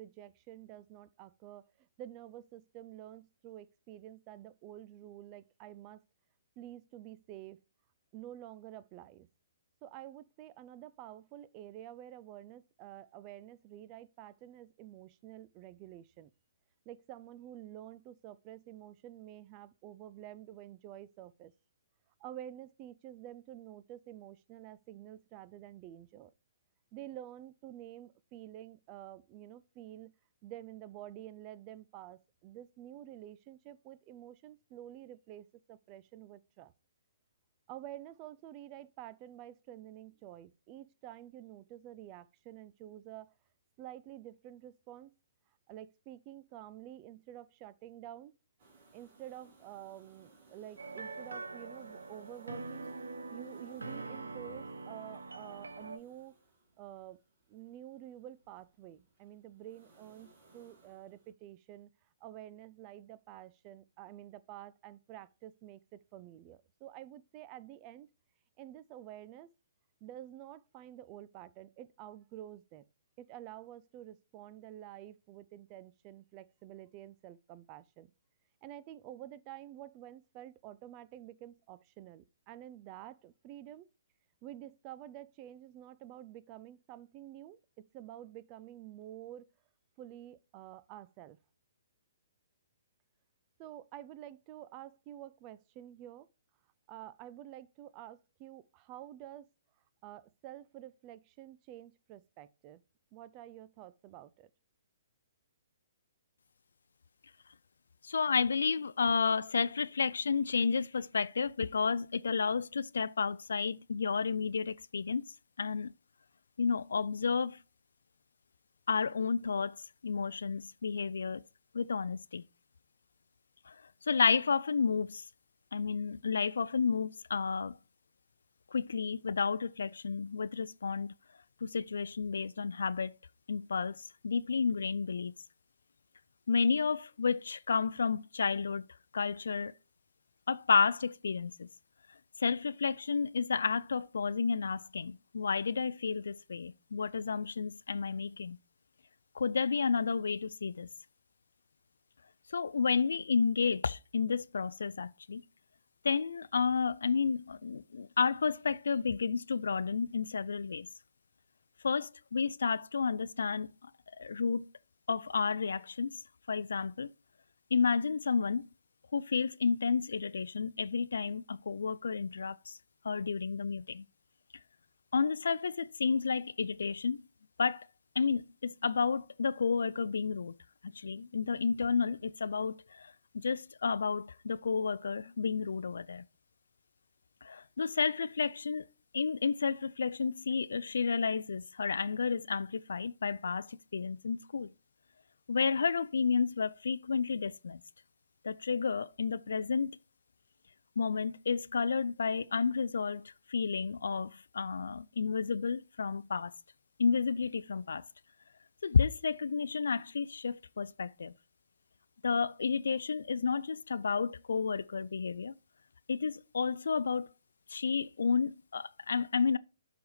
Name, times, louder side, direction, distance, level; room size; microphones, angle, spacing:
voice 1, 0.0-6.0 6.6-7.6 8.1-9.3 9.8-16.3 16.9-21.5 22.2-26.3 26.9-30.1 30.4-36.7 37.7-43.3 43.8-45.1 45.7-48.4 48.9-52.9 53.3-56.4 56.8-57.2 57.5-61.9 62.2-68.1 68.6-69.5 70.0-72.9 73.2-78.1 78.6-83.9 84.4-89.5 90.0-91.4 93.6-96.3 96.9-99.5 100.0-102.8 103.1-104.5, right 13 dB, 30° right, 0.4 m, -49 dB
sound 1, 48.6-61.3, right 3 dB, 45° right, 2.8 m, -64 dB
sound 2, 50.8-56.0, right 3 dB, 80° right, 0.6 m, -43 dB
voice 2, 108.0-115.2 115.6-115.9 116.6-117.6 118.9-119.8 120.0-121.4 121.7-122.4 123.7-123.8 124.1-125.2 125.7-127.8 128.7-131.1 131.6-133.1 133.5-135.3 136.5-138.9 139.1-139.7 140.5-141.7 142.4-148.6 149.4-150.9 152.5-155.4 156.0-160.9 161.8-163.7 164.2-164.7 165.1-166.2 166.5-167.1 167.7-168.6 169.1-172.8 173.0-174.0 175.1-177.2 177.6-177.8 178.2-180.6 180.8-183.1 183.4-186.3 187.4-188.8 189.1-194.7 195.5-197.8 198.4-199.9 201.0-206.5 207.0-208.0 208.8-211.3 212.2-215.5 216.1-217.3 217.7-219.6, left 5 dB, 70° left, 0.3 m, -31 dB
12.0 x 4.1 x 3.2 m
figure-of-eight pair, 130°, 0 cm